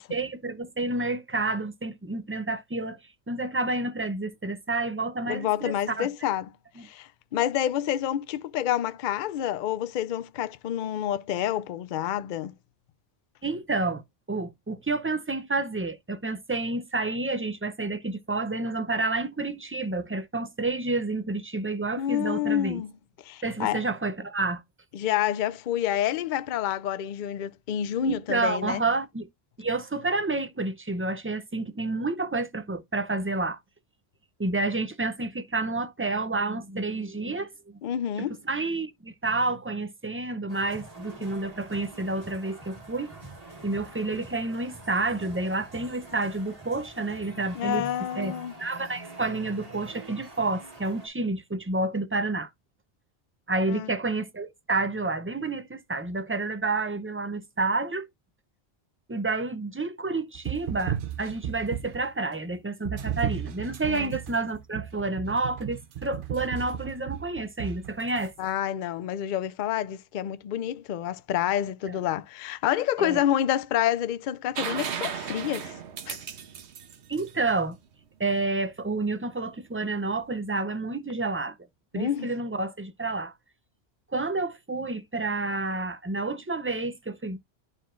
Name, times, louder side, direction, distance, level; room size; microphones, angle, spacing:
voice 1, 0.1-3.0 3.3-6.1 13.4-14.0 14.3-22.8 23.4-24.6 28.0-29.3 29.6-33.6 34.4-37.8 38.2-43.1 43.6-47.8 48.1-48.3 48.6-52.5 53.5-58.1 59.1-68.3 71.9-72.0 73.0-73.2 77.1-77.8 78.2-81.6 81.9-83.3 84.1-87.4, right 3 dB, 15° right, 0.4 m, -29 dB
voice 2, 5.3-6.5 6.8-12.5 22.0-22.9 23.2-23.8 24.9-28.8 37.8-38.4 47.5-48.5 53.7-53.9 63.8-64.1 68.4-75.7 76.1-76.2 81.9-82.3, left 11 dB, 55° left, 0.6 m, -28 dB
sound 1, 40.5-51.1, right 2 dB, 35° right, 2.1 m, -45 dB
sound 2, 60.3-62.1 62.8-68.3, right 10 dB, 60° right, 0.8 m, -34 dB
sound 3, 74.6-78.3 80.1-80.2, right 7 dB, 80° right, 1.1 m, -35 dB
11.0 x 4.4 x 2.5 m
omnidirectional pair, 1.1 m